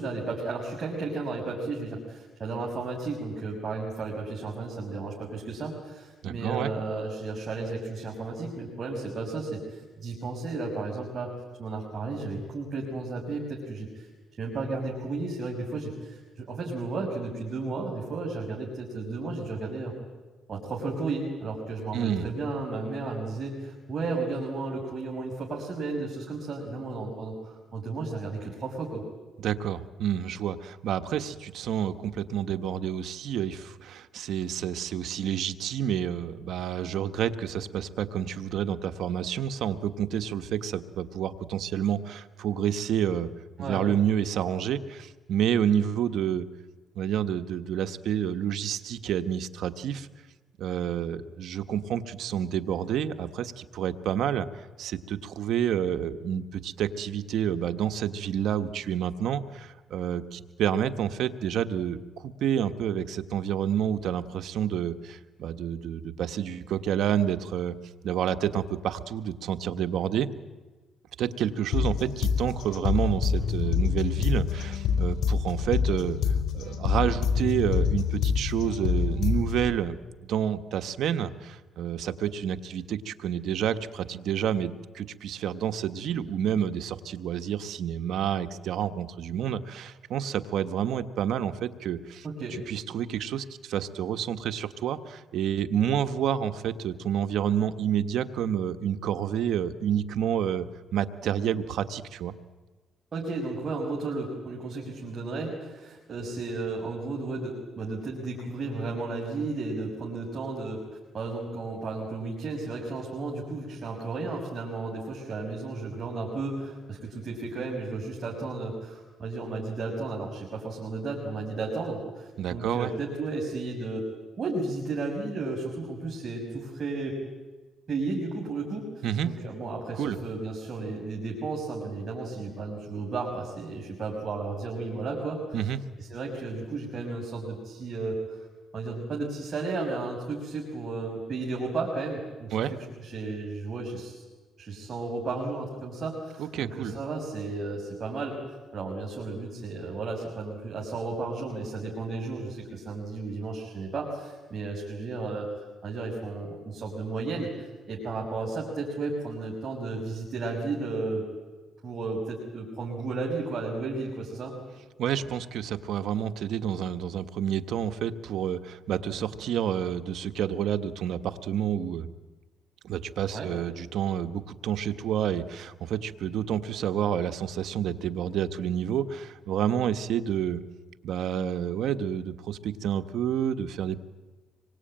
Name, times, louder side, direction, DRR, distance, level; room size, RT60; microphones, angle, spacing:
voice 1, 0.0-11.3 11.6-14.1 14.4-19.9 20.5-29.0 43.6-43.8 71.7-71.9 92.2-92.6 103.1-110.8 111.1-124.1 124.4-127.1 127.9-135.6 136.0-138.5 138.7-142.6 143.0-144.2 144.6-148.4 148.7-155.5 155.8-161.2 161.8-164.5 173.3-173.5, right 3 dB, 45° right, -1 dB, 6.1 m, -33 dB
voice 2, 6.2-6.7 21.9-22.3 29.4-43.3 43.6-46.5 46.9-50.1 50.6-67.8 68.0-70.3 71.2-76.2 76.5-80.0 80.2-92.2 92.5-100.7 100.9-102.3 122.4-122.9 129.0-129.3 130.0-130.2 135.5-135.8 142.5-142.7 146.4-146.9 165.0-172.1 172.8-180.6 181.0-184.0, right 9 dB, 75° right, 9 dB, 1.4 m, -29 dB
sound 1, 71.7-79.7, left 6 dB, 70° left, 4.7 m, -26 dB
26.5 x 23.5 x 9.0 m, 1.3 s
cardioid pair, 90°, 0 cm